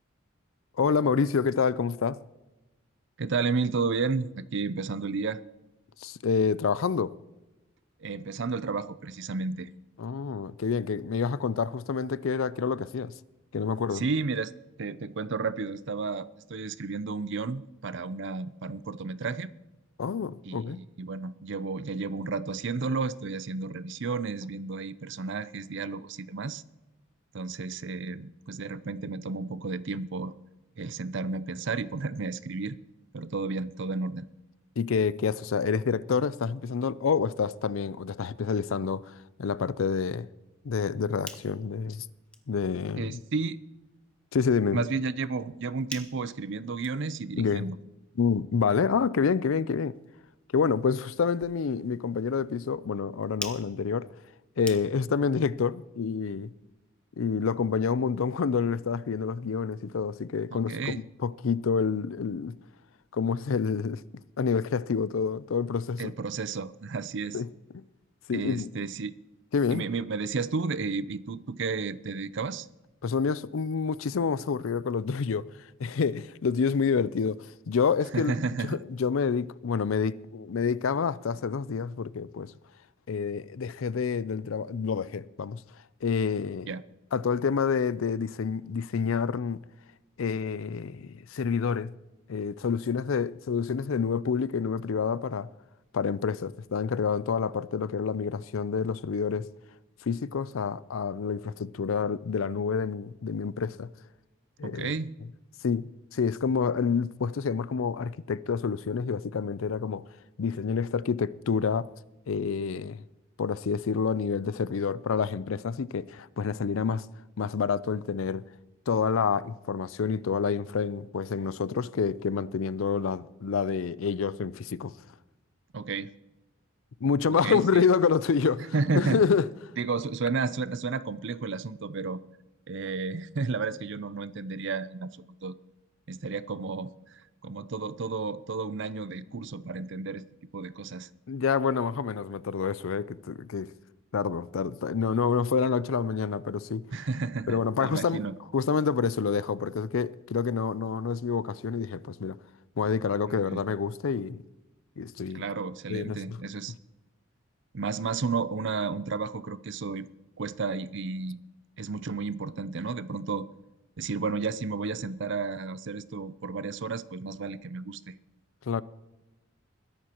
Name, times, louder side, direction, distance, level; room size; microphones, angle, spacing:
voice 1, 0.8-2.2 6.0-7.1 10.0-13.1 13.5-14.0 20.0-20.8 34.8-40.3 40.6-42.1 42.5-43.2 44.3-44.8 47.4-47.7 48.2-49.9 50.5-54.1 54.6-56.5 57.2-62.6 63.1-64.0 64.4-66.1 67.3-67.5 68.3-68.7 69.5-69.8 73.0-75.5 75.8-78.3 78.6-82.5 83.1-85.6 86.0-86.7 87.1-89.6 90.2-91.9 92.3-95.5 95.9-99.5 100.0-103.9 104.6-104.9 105.6-110.1 110.4-111.9 112.3-113.0 113.4-117.1 117.4-118.4 118.9-124.9 127.0-129.4 141.3-143.7 144.1-146.9 147.5-148.2 148.5-152.4 152.8-154.4 155.0-155.4 155.9-156.4 168.7-168.8, left 6 dB, 75° left, 0.4 m, -28 dB
voice 2, 3.2-5.4 8.0-9.7 13.9-14.5 14.8-19.5 20.4-26.6 27.3-30.3 30.8-32.8 33.1-34.3 43.0-43.6 44.7-47.8 60.5-61.0 66.0-67.4 68.3-69.1 69.7-72.7 78.1-78.8 86.7-86.8 104.6-105.2 125.7-126.1 127.4-127.8 128.7-129.2 129.8-132.2 132.7-135.6 136.1-140.2 140.5-141.1 146.9-148.4 153.3-153.6 155.3-156.7 157.7-160.1 160.4-161.4 161.8-163.5 164.0-168.2, right 4 dB, 60° right, 0.5 m, -32 dB
sound 1, 41.1-55.3, left 2 dB, 5° left, 0.9 m, -49 dB
21.0 x 11.0 x 3.0 m
head